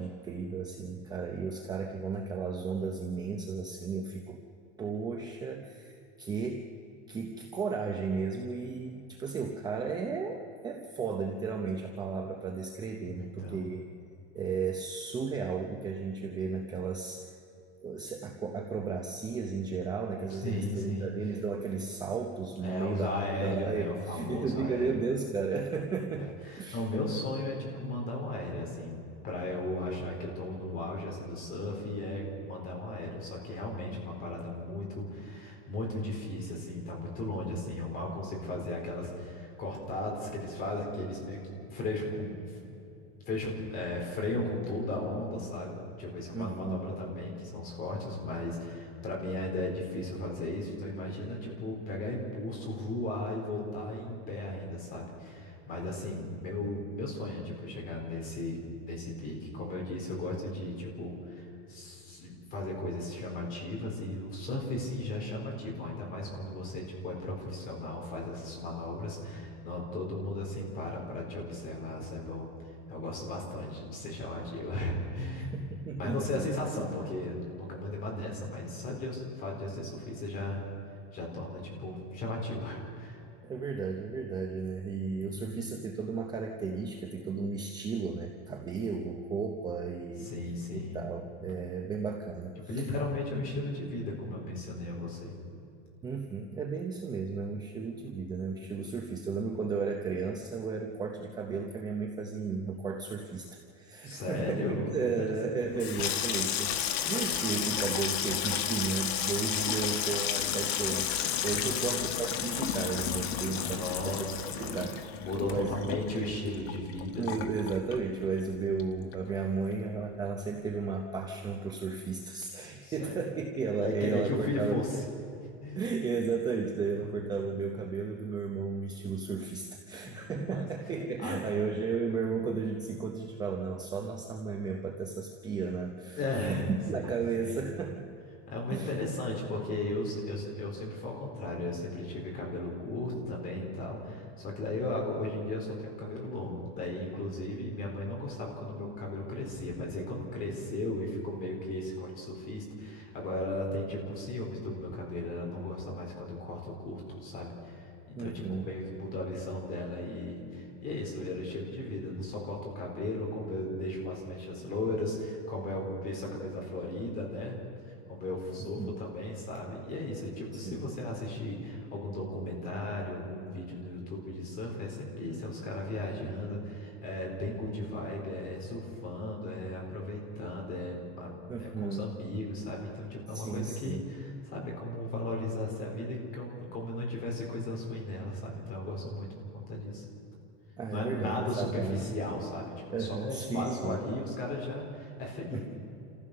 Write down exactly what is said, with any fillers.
incrível, assim, cara. E os caras que vão naquelas ondas imensas, assim, eu fico, poxa, que, que, que coragem mesmo. E, tipo assim, o cara é, é foda, literalmente, a palavra para descrever, né? Porque é surreal o que a gente vê naquelas acrobacias em geral, né? Que às vezes sim, eles, sim. eles dão aqueles saltos no meio da aérea. E tu fica, meu Deus, cara. O meu sonho é tipo mandar um aéreo, assim, pra eu achar que eu tô no auge assim, do surf e é mandar um aéreo. Só que realmente é uma parada muito, muito difícil, assim, tá muito longe, assim. Eu mal consigo fazer aquelas cortadas que eles fazem, que eles meio que frejam com. Fecham, é, freiam com toda a onda, sabe? Tipo, isso é uma manobra também, que são os cortes, mas pra mim ainda é difícil fazer isso, então imagina, tipo, pegar impulso, voar e voltar em pé ainda, sabe? Mas assim, meu, meu sonho é, tipo, chegar nesse, nesse pique. Como eu disse, eu gosto de, tipo, fazer coisas chamativas e o surf em si já é chamativo, ainda mais quando você, tipo, é profissional, faz essas manobras, não, todo mundo, assim, para pra te observar, sabe? Eu, eu gosto bastante de ser chamativo. Mas não sei a sensação, porque eu nunca mandei uma dessa, mas só de eu, o fato de eu ser surfista já, já torna, tipo, chamativo. É verdade, é verdade, né? E o surfista tem toda uma característica, tem todo um estilo, né? Cabelo, roupa e, sim, sim. e tal. É bem bacana. Literalmente é um estilo de vida, como eu mencionei a você. Uhum. É bem isso mesmo, é um estilo de vida, né? Um estilo surfista. Eu lembro quando eu era criança, eu era o corte de cabelo que a minha mãe fazia em mim, o corte surfista. Sério? é, é, é, excelente. Esse cabelo que eu tinha desde eu ter sete anos. Hoje eu gosto só de ficar, né? Mudou totalmente o estilo de vida. Exatamente, mas o meu, a minha mãe, ela, ela sempre teve uma paixão por surfistas. E ela, e ela que o filho fosse. Exatamente, daí ela cortava o meu cabelo e do meu irmão no estilo surfista. Aí hoje eu e meu irmão, quando a gente se encontra, a gente fala, não, só nossa mãe mesmo pra ter essas pias na, é. na cabeça. É muito interessante, porque eu, eu, eu sempre fui ao contrário, eu sempre tive cabelo curto também e tal, só que daí eu, hoje em dia eu só tenho cabelo longo, daí inclusive minha mãe não gostava quando meu cabelo crescia, mas aí quando cresceu e ficou meio que esse corte surfista, agora ela tem tipo ciúmes do meu cabelo, ela não gosta mais quando eu corto curto, sabe? Então uhum. tipo, meio que mudou a visão dela e... E é isso, era o estilo de vida. Não só corto o cabelo, como eu deixo umas mechas loiras, como eu visto a camisa florida, né? Como eu surfo também, sabe? E é isso, tipo, se você assistir algum documentário, algum vídeo no YouTube de surf, é sempre isso, é os caras viajando, é bem good vibe, é surfando, é aproveitando, é, é com os amigos, sabe? Então, tipo, é uma sim, coisa sim. que, sabe, é como valorizar a vida e como não tivesse coisas ruins nela, sabe? Então eu gosto muito por conta disso. Ah, não é, é verdade, nada superficial, sabe? Tipo, é só um espaço ali e os caras já é feliz.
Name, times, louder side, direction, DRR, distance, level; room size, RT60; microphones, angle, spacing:
voice 1, 0.0-4.4 4.8-6.7 7.1-13.8 14.3-17.4 17.8-23.1 23.4-26.3 26.6-26.8 46.3-46.8 75.4-76.5 76.8-77.0 83.4-90.3 90.7-92.9 96.0-106.8 107.0-114.2 114.6-115.0 115.5-115.9 117.2-124.8 125.8-138.1 138.7-138.9 158.2-158.7 168.8-169.0 170.5-170.8 181.5-182.0 183.3-184.1 190.8-192.0 192.9-194.0 195.5-195.6, right 5 dB, 10° right, 2 dB, 0.7 m, -34 dB
voice 2, 13.0-13.7 20.3-21.1 22.6-25.0 26.2-29.0 29.2-42.8 43.3-72.5 72.9-75.5 75.9-80.6 81.1-83.2 85.2-85.5 90.2-91.0 92.7-95.3 104.0-105.3 111.5-111.8 113.6-114.7 115.2-117.3 122.8-123.2 123.8-125.0 125.6-125.8 126.9-127.2 130.0-130.7 131.2-131.4 136.2-136.7 136.9-137.7 138.5-167.6 168.1-190.0 190.9-195.6, left 2 dB, 25° left, 0 dB, 4.3 m, -36 dB
Water tap faucet / Sink (filling or washing), 105.6-118.5 118.8-119.4 119.7-120.0, left 9 dB, 70° left, 1.6 m, -32 dB
27.5 x 15.0 x 6.6 m, 2.7 s
supercardioid pair, 180°, 32 cm